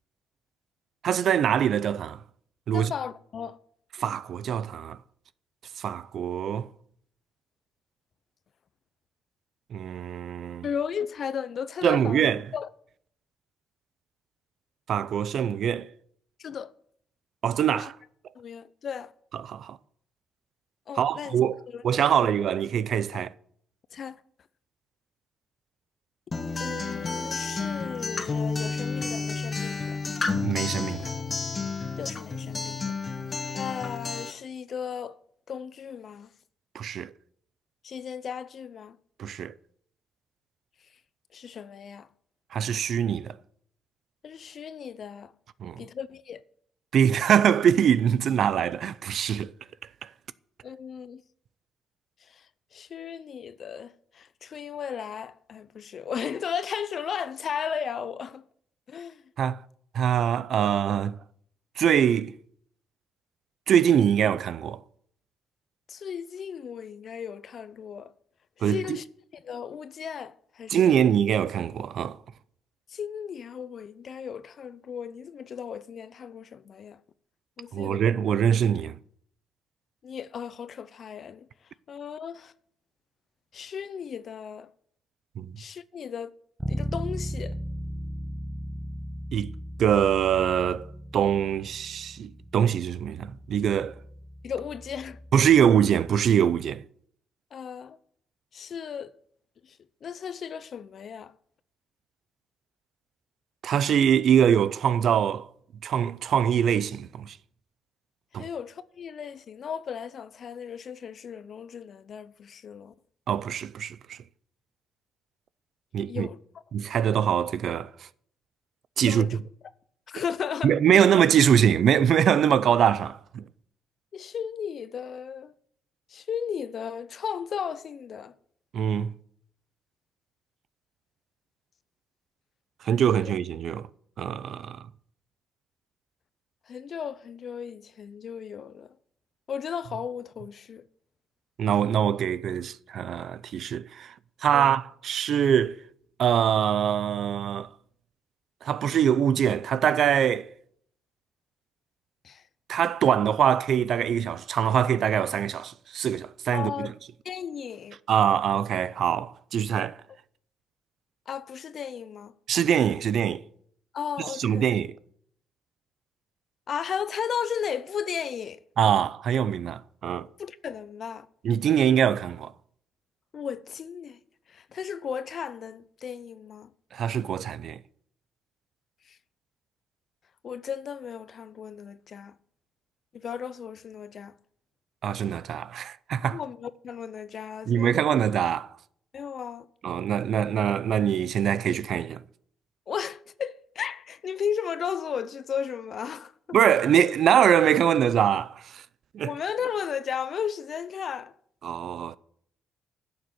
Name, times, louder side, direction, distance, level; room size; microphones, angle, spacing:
voice 1, 1.0-2.2 2.7-2.9 4.0-5.0 5.8-6.7 9.7-10.7 11.8-12.4 14.9-15.9 17.4-18.0 19.4-19.8 21.0-21.6 21.8-23.3 30.4-31.1 36.7-37.1 39.2-39.5 42.5-43.4 45.6-45.9 46.9-49.5 50.0-50.1 59.4-59.6 59.9-61.2 61.8-62.3 63.7-64.8 68.6-69.0 70.7-72.2 77.7-79.0 85.4-85.5 89.3-89.5 89.8-90.9 91.1-93.9 95.3-96.8 103.6-105.5 105.8-107.4 108.3-108.5 113.3-114.2 115.9-116.3 116.7-117.9 119.0-119.3 120.6-123.4 128.7-129.2 132.8-133.9 134.2-134.9 141.6-144.1 144.4-145.8 146.2-147.7 148.6-150.5 152.7-156.9 158.1-160.0 162.5-163.4 164.4-165.0 168.8-170.3 171.4-172.5 176.9-177.8 185.0-186.4 187.7-188.7 189.8-192.2 196.5-198.8 199.1-199.3 201.6-202.2, right 9 dB, 65° right, 0.5 m, -23 dB
voice 2, 2.7-3.6 10.6-12.7 16.4-16.7 17.7-17.9 18.3-19.1 20.9-21.4 21.7-21.8 22.2-22.3 23.1-23.2 23.9-24.2 26.6-30.0 32.0-32.9 33.5-35.2 35.5-36.3 37.8-39.0 41.3-42.1 44.2-45.3 45.8-46.4 50.6-51.2 52.3-52.5 52.7-58.5 58.9-59.2 65.9-68.1 68.6-69.0 69.3-71.0 72.9-77.0 77.6-78.2 80.0-81.5 81.9-82.5 83.5-84.7 85.6-86.3 86.7-87.6 94.4-95.2 97.5-98.0 98.5-99.1 99.6-101.3 108.3-112.9 116.1-116.4 119.1-119.4 120.1-120.7 121.0-121.1 124.1-125.5 126.1-128.3 136.7-138.9 139.5-140.9 144.5-144.7 152.2-152.4 156.5-156.9 157.2-158.0 161.3-162.3 163.9-164.6 166.7-168.6 170.4-171.3 173.3-174.2 174.5-176.7 179.1-179.2 180.4-182.3 183.1-184.3 186.2-188.0 189.1-189.7 192.9-196.3 199.2-201.3, left 7 dB, 55° left, 0.7 m, -35 dB
Acoustic guitar, 26.3-34.3, left 4 dB, 35° left, 1.5 m, -31 dB
Bass guitar, 86.6-96.4, equal, 15° right, 0.6 m, -37 dB
11.5 x 6.6 x 7.8 m
cardioid pair, 90°, 0 cm